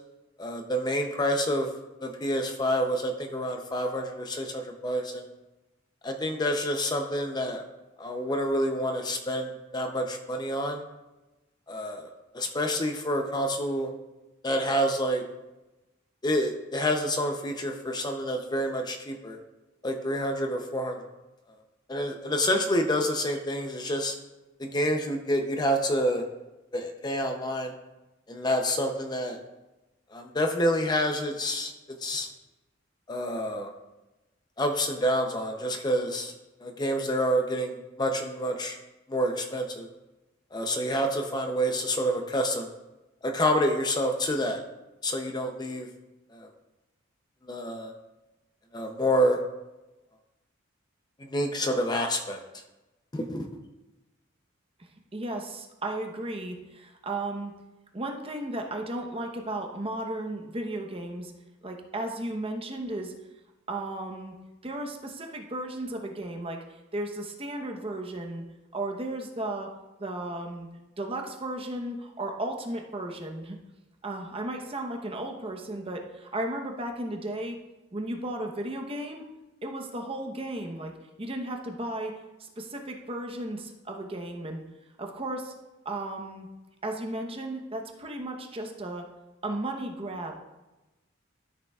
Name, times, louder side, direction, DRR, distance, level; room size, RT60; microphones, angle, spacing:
voice 1, 0.4-1.7 2.0-5.2 6.0-7.6 8.0-10.8 11.7-13.9 14.4-15.2 16.2-19.4 19.8-21.0 21.9-24.2 24.6-26.2 26.7-27.7 28.3-29.4 30.1-31.7 32.0-32.3 33.1-33.7 34.6-36.3 36.6-38.8 39.1-39.9 40.5-42.7 43.2-44.6 45.0-45.9 46.3-46.5 47.5-48.0 48.7-49.4 51.2-52.4 53.1-53.5, equal, 20° left, 4 dB, 0.6 m, -28 dB
voice 2, 55.1-57.5 57.9-61.3 61.6-63.1 63.7-64.3 64.6-68.5 68.7-69.7 70.0-70.7 71.0-73.6 74.0-77.6 77.9-79.2 79.6-80.9 81.2-84.6 85.0-85.5 85.8-86.5 86.8-89.1 89.4-90.3, right 1 dB, 30° right, 2 dB, 0.9 m, -34 dB
13.0 x 6.6 x 2.4 m, 1.0 s
head